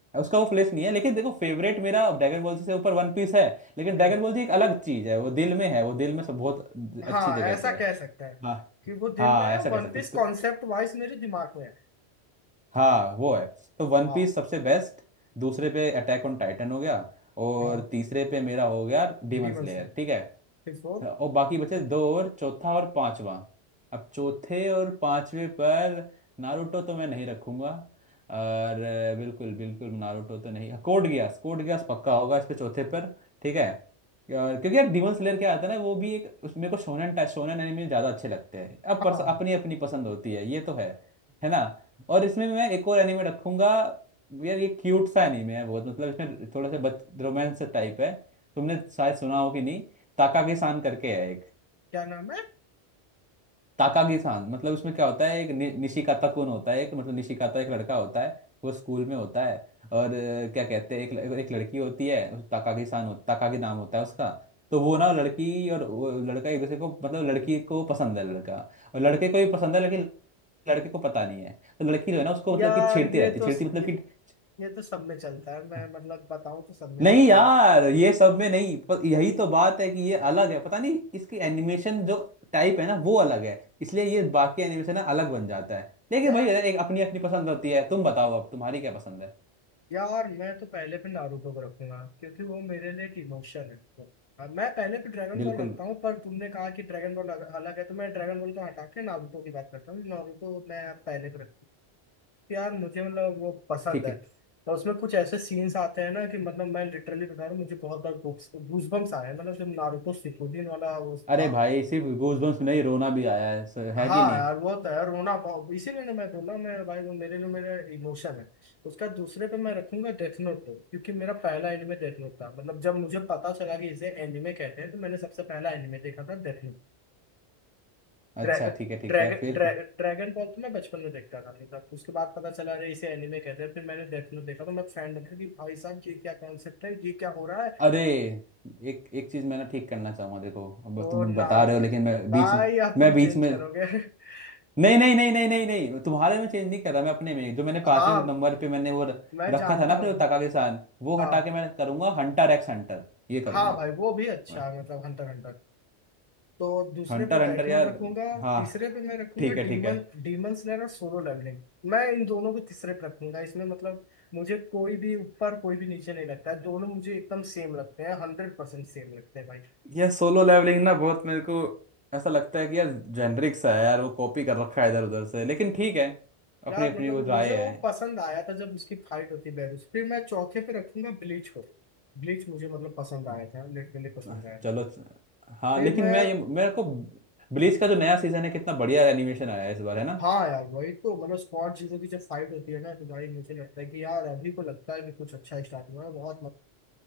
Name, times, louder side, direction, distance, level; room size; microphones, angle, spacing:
voice 1, 0.1-7.8 8.4-8.6 9.2-9.8 12.7-13.5 13.8-14.9 15.4-17.1 17.4-20.3 21.0-23.4 23.9-26.1 26.4-27.8 28.3-33.1 33.4-33.7 34.3-40.9 41.4-41.7 42.1-44.0 44.3-48.2 48.6-49.8 50.2-51.4 53.8-58.3 58.6-59.6 59.9-64.4 64.7-68.6 68.9-70.1 70.7-71.5 71.8-74.0 77.0-82.3 82.5-85.8 86.1-89.3 95.3-95.8 111.3-114.4 128.4-128.7 129.2-129.5 137.8-138.4 138.8-142.5 143.0-143.6 144.8-149.2 149.5-153.0 153.3-153.6 157.1-158.1 158.4-158.7 159.4-159.9 169.9-171.7 172.1-176.2 176.8-177.7 184.3-184.9 185.6-187.1 187.5-190.2, equal, 10° right, 0.8 m, -25 dB
voice 2, 7.0-8.4 8.9-11.7 14.1-14.3 17.6-17.9 19.3-19.9 20.7-21.1 39.1-39.3 51.9-52.5 64.9-65.1 72.5-73.9 74.6-77.1 77.3-77.4 86.3-86.5 89.9-94.1 94.4-101.5 102.5-104.2 104.7-111.6 114.0-126.7 128.4-128.8 129.1-137.8 141.0-141.9 142.3-144.6 147.8-148.3 149.3-150.1 151.2-151.5 153.5-155.6 156.6-164.0 164.3-169.7 176.7-181.7 182.2-184.6 185.8-186.3 190.2-196.5, left 6 dB, 50° left, 0.4 m, -31 dB
5.6 x 4.8 x 4.8 m
omnidirectional pair, 1.1 m